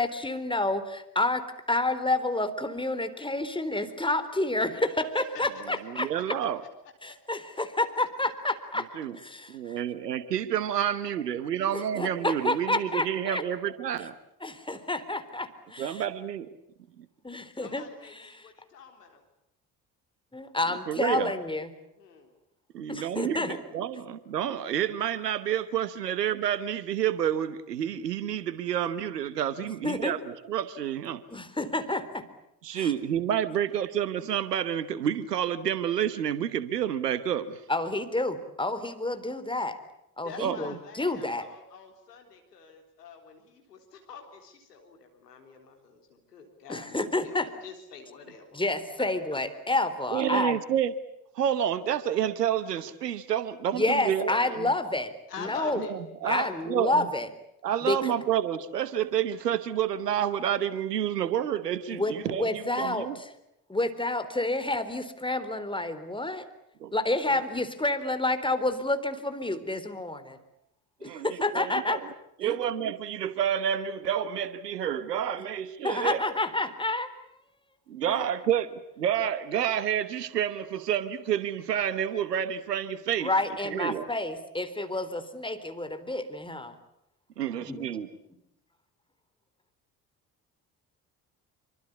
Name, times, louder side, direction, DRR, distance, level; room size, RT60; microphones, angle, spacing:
voice 1, 0.0-6.1 7.0-8.9 9.1-9.6 11.7-13.4 14.4-16.0 17.2-18.5 20.3-21.7 22.9-23.6 29.6-30.1 31.3-32.3 32.7-32.9 37.7-39.8 40.2-41.5 46.7-47.5 48.5-50.6 53.7-55.1 55.4-55.8 56.3-57.3 57.8-58.1 61.9-63.3 63.7-66.4 66.9-70.4 71.0-72.0 72.4-72.6 75.8-77.2 78.0-78.2 83.2-86.7 87.7-87.9, left 2 dB, 10° left, 10 dB, 3.9 m, -29 dB
voice 2, 5.8-6.6 8.9-9.2 9.5-14.2 15.8-16.5 17.0-17.1 20.9-21.3 22.7-31.2 32.6-37.6 40.4-40.8 50.1-50.9 51.3-54.7 55.7-57.1 57.6-63.2 66.8-66.9 71.0-72.1 72.4-76.2 77.9-83.3 83.6-84.1 87.4-88.1, right 9 dB, 85° right, 15 dB, 1.1 m, -29 dB
voice 3, 17.6-19.2 22.0-22.4 40.2-48.6 55.3-55.9 56.2-56.5, left 6 dB, 85° left, 4 dB, 3.8 m, -45 dB
27.0 x 25.0 x 8.4 m, 0.82 s
figure-of-eight pair, 50°, 47 cm